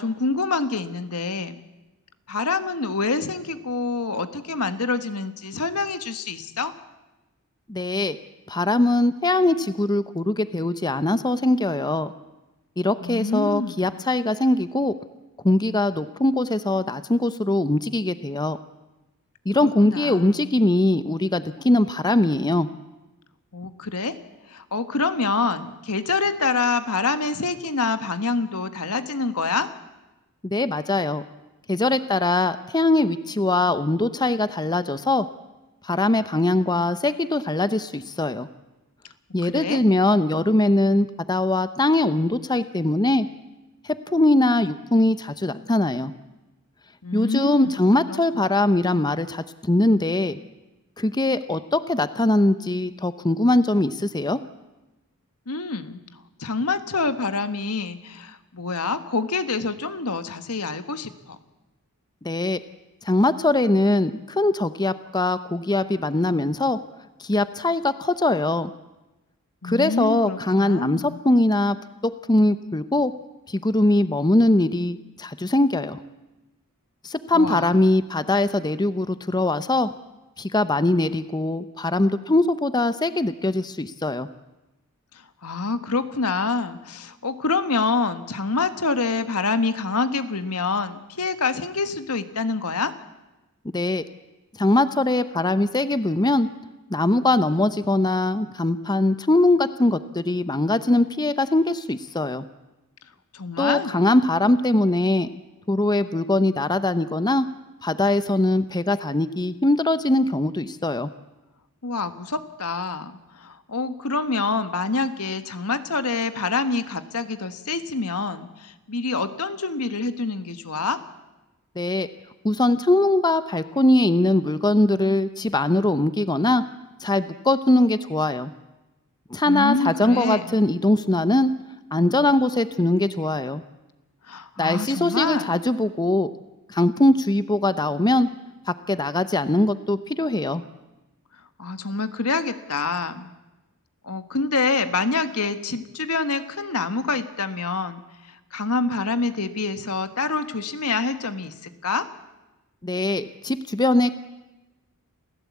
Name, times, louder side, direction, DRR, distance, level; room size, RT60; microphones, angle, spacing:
voice 1, 0.0-1.6 2.3-6.7 13.0-14.0 19.6-20.5 23.5-24.2 24.5-29.7 39.4-39.8 47.0-48.2 55.5-61.4 69.6-71.2 77.3-77.7 85.1-92.9 103.3-103.9 111.8-121.0 129.4-130.6 134.2-135.6 141.6-143.3 144.0-152.1, left 4 dB, 90° left, 11 dB, 1.5 m, -26 dB
voice 2, 7.7-8.2 8.5-12.1 12.8-14.9 15.4-18.6 19.5-22.7 30.4-31.2 31.7-35.3 35.8-38.5 39.3-43.3 43.9-46.1 47.1-50.4 51.0-54.4 62.2-62.6 63.1-66.8 67.2-68.7 69.6-71.8 72.0-73.1 73.5-76.0 77.0-79.9 80.4-84.3 93.7-94.0 94.6-96.5 96.9-102.4 103.6-105.3 105.7-107.5 107.8-111.1 121.8-122.1 122.4-126.6 127.0-128.5 129.3-131.5 131.9-133.6 134.6-136.3 136.7-138.3 138.7-140.6 152.8-154.1, left 2 dB, 20° left, 13 dB, 0.7 m, -21 dB
28.0 x 16.0 x 8.4 m, 1.0 s
head